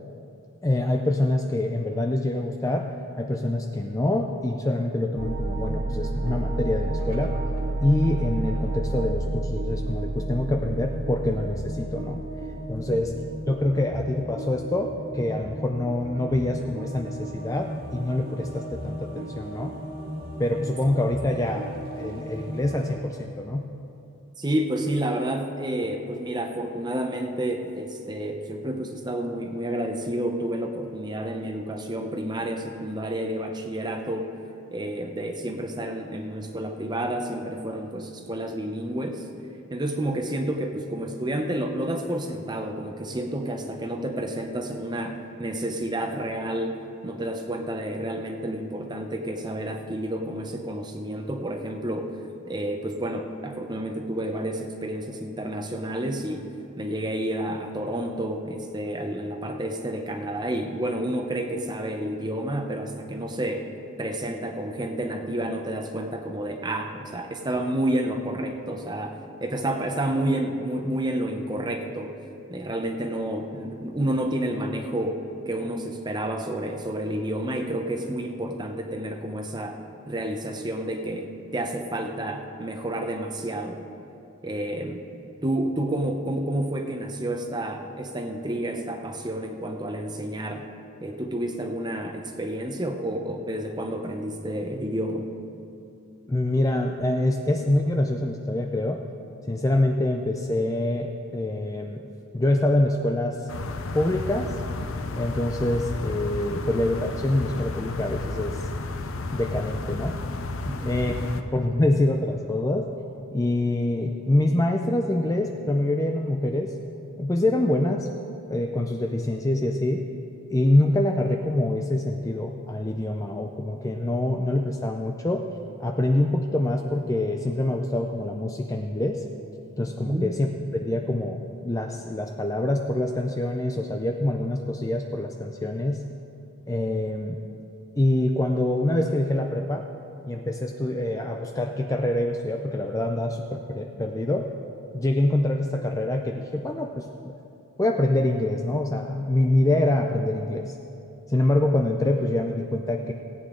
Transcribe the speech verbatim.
Eh, hay personas que en verdad les llega a gustar, hay personas que no y solamente lo toman como, bueno, pues es una materia de la escuela, y en el contexto de los cursos es como de, pues tengo que aprender porque lo necesito, ¿no? Entonces yo creo que a ti te pasó esto, que a lo mejor no, no veías como esa necesidad y no le prestaste tanta atención, ¿no? Pero pues, supongo que ahorita ya el, el inglés al cien por ciento, ¿no? Sí, pues sí, la verdad, eh, pues mira, afortunadamente este, siempre pues he estado muy, muy agradecido. Tuve la oportunidad en mi educación primaria, secundaria y de bachillerato eh, de siempre estar en, en una escuela privada, siempre fueron pues escuelas bilingües. Entonces como que siento que pues como estudiante lo, lo das por sentado, como que siento que hasta que no te presentas en una necesidad real no te das cuenta de realmente lo importante que es haber adquirido como ese conocimiento. Por ejemplo, eh, pues bueno, afortunadamente tuve varias experiencias internacionales y me llegué a ir a, a Toronto, este, en la parte este de Canadá, y bueno, uno cree que sabe el idioma, pero hasta que no se presenta con gente nativa no te das cuenta como de, ah, o sea, estaba muy en lo correcto, o sea, estaba, estaba muy, en, muy, muy en lo incorrecto. Eh, realmente no, uno no tiene el manejo que uno se esperaba sobre, sobre el idioma, y creo que es muy importante tener como esa realización de que te hace falta mejorar demasiado. Eh, ¿Tú, tú cómo, cómo, cómo fue que nació esta, esta intriga, esta pasión en cuanto al enseñar? Eh, ¿Tú tuviste alguna experiencia o, o desde cuándo aprendiste el idioma? Mira, es, es muy graciosa mi historia, creo. Sinceramente empecé, eh, yo he estado en escuelas públicas, entonces eh, pues la educación en la escuela pública a veces es decadente, ¿no? Eh, por no decir otras cosas. Y mis maestras de inglés, la mayoría eran mujeres, pues eran buenas eh, con sus deficiencias y así. Y nunca le agarré como ese sentido al idioma, o como que no, no le prestaba mucho. Aprendí un poquito más porque siempre me ha gustado como la música en inglés. Entonces como que siempre aprendía como las, las palabras por las canciones, o sabía como algunas cosillas por las canciones. Eh, y cuando una vez que dejé la prepa y empecé a, estu- eh, a buscar qué carrera iba a estudiar, porque la verdad andaba súper perdido, llegué a encontrar esta carrera que dije, bueno, pues voy a aprender inglés, ¿no? O sea, mi, mi idea era aprender inglés. Sin embargo, cuando entré, pues ya me di cuenta que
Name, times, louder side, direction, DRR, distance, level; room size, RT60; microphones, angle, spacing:
voice 1, 0.6-2.9 3.2-7.4 7.8-12.2 12.7-13.1 13.5-19.7 20.4-23.6 96.3-99.0 99.5-102.0 102.3-103.5 103.9-104.6 105.1-108.7 109.3-110.2 110.8-112.9 113.3-116.7 117.2-118.1 118.5-120.1 120.5-125.5 125.8-129.2 129.8-130.5 130.7-136.0 136.7-137.4 138.0-139.8 140.3-144.5 144.9-147.4 147.8-150.7 151.3-153.1, left 1 dB, 15° left, 3 dB, 0.4 m, -25 dB
sound 1, 5.2-23.0, right 1 dB, 40° right, 1.7 m, -32 dB
voice 2, 24.4-34.3 34.7-39.3 39.7-52.2 52.5-56.4 56.8-63.7 64.0-72.2 72.5-79.8 80.1-83.8 84.4-85.0 85.4-90.7 91.0-95.3 110.6-110.9 130.0-130.3, right 1 dB, 20° right, 4 dB, 0.7 m, -30 dB
sound 2, 103.5-111.4, left 3 dB, 65° left, 0.6 m, -32 dB
18.0 x 8.9 x 3.8 m, 2.7 s
head